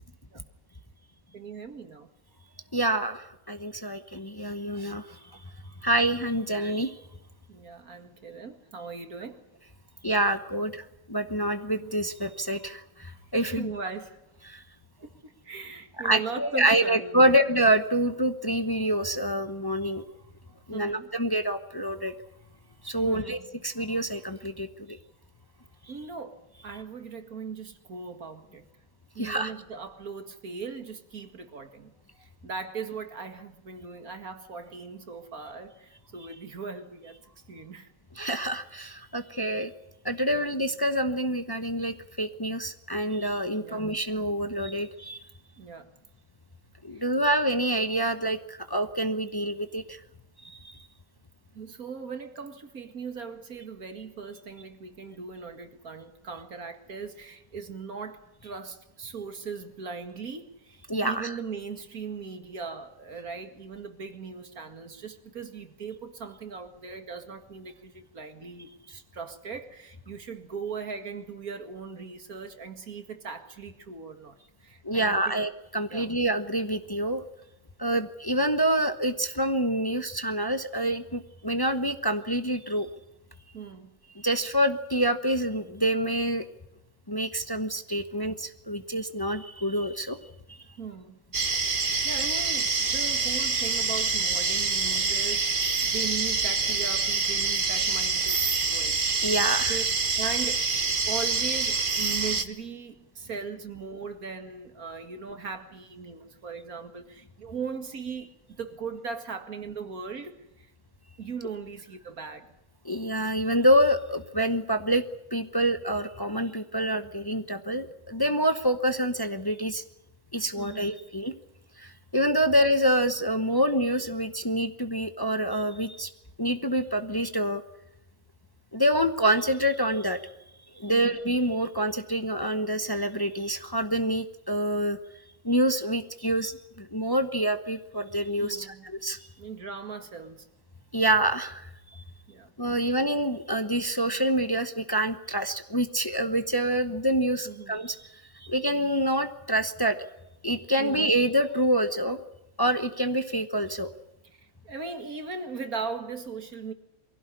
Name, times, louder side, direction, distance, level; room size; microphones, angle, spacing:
voice 1, 1.3-2.1 7.5-9.4 13.4-14.2 15.0-17.4 20.7-21.1 22.9-23.5 25.9-28.6 29.1-31.9 32.2-37.2 37.5-37.9 40.3-40.5 43.6-43.9 45.6-45.9 46.9-47.1 51.5-75.4 75.9-76.1 83.5-83.9 88.7-88.9 90.8-91.2 92.0-99.0 99.7-99.8 100.2-100.7 101.1-110.7 111.2-112.5 120.6-120.9 130.9-131.2 138.4-138.9 139.4-140.5 142.3-142.9 147.4-147.8 150.8-151.2 154.4-156.7, right 5 dB, 75° right, 2.5 m, -39 dB
voice 2, 2.7-5.2 5.8-7.0 10.0-13.7 14.5-14.6 16.0-20.0 20.7-22.1 22.8-25.0 29.2-29.5 38.2-39.7 40.0-45.2 46.8-50.0 50.4-50.7 60.9-61.3 74.8-77.2 77.8-82.9 84.2-86.4 87.1-90.2 90.5-90.6 99.2-99.8 112.8-115.0 115.3-119.8 120.3-121.3 121.8-126.1 126.4-127.6 128.7-130.2 130.7-135.0 135.4-139.2 140.9-141.7 141.9-142.0 142.6-148.0 148.5-150.0 150.4-152.2 152.6-153.9, right 1 dB, 20° left, 1.0 m, -26 dB
sound 1, 91.3-102.4, right 4 dB, 35° right, 1.5 m, -26 dB
24.0 x 16.5 x 9.9 m
omnidirectional pair, 1.5 m